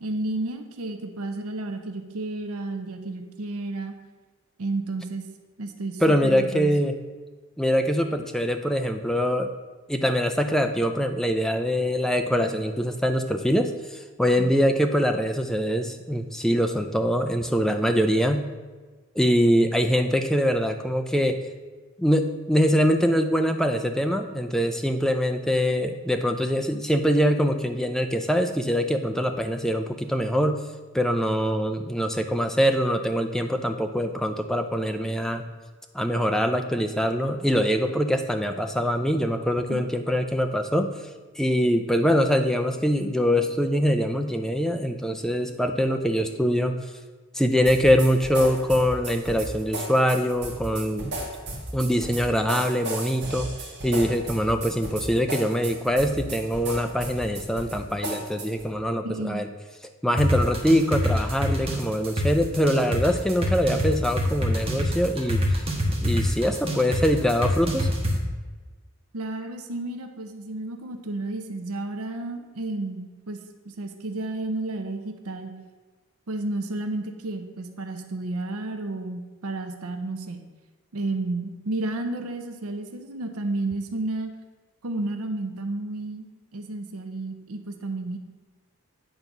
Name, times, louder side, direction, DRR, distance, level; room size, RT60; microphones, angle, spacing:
voice 1, 0.0-3.9 4.6-5.2 5.6-6.7 14.4-14.5 39.7-39.9 59.0-59.4 65.9-66.0 69.1-73.4 73.6-75.5 76.3-80.4 80.9-84.3 84.8-88.2, right 2 dB, 80° right, 6 dB, 0.6 m, -32 dB
voice 2, 6.0-7.0 7.6-9.5 9.9-18.4 19.2-21.4 22.0-30.6 30.9-35.4 35.9-40.9 41.4-46.9 47.3-51.2 51.7-53.5 53.8-59.5 60.0-65.6 66.0-67.9, equal, ahead, 6 dB, 0.4 m, -23 dB
sound 1, 47.6-58.7, right 1 dB, 50° right, 1.5 m, -35 dB
sound 2, 60.2-68.1, equal, 25° right, 1.2 m, -26 dB
8.8 x 4.0 x 6.0 m, 1.3 s
head